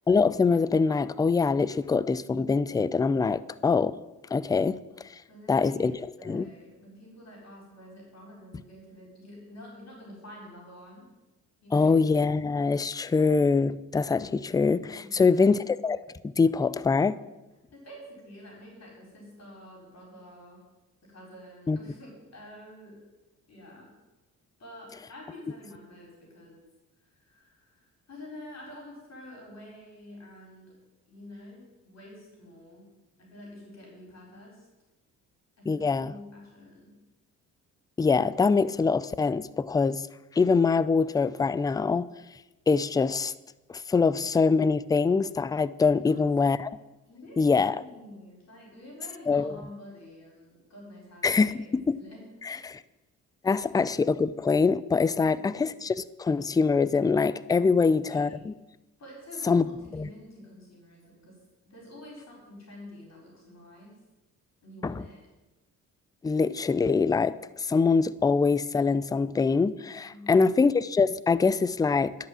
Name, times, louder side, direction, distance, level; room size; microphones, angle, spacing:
voice 1, 0.1-4.0 4.3-4.8 5.1-5.2 5.5-5.9 6.2-6.5 11.7-16.0 16.2-17.2 21.7-21.8 35.7-36.1 38.0-40.0 40.3-42.1 42.7-43.3 43.7-46.7 47.4-47.8 49.3-49.6 51.2-52.0 52.4-52.8 53.4-58.5 59.4-59.6 59.9-60.1 64.8-65.0 66.2-72.1, left 4 dB, 10° left, 0.3 m, -24 dB
voice 2, 5.1-11.1 11.6-12.0 15.0-15.5 17.7-20.6 21.0-23.0 23.5-23.9 24.6-26.6 27.0-30.7 31.1-32.9 33.2-34.7 35.6-37.0 45.9-46.1 47.1-47.4 47.7-52.6 53.4-53.6 55.1-55.6 57.6-58.5 59.0-61.4 61.7-64.0 64.6-65.2 70.1-70.5, left 1 dB, 45° left, 4.4 m, -48 dB
10.5 x 5.7 x 7.5 m
supercardioid pair, 65°, 35 cm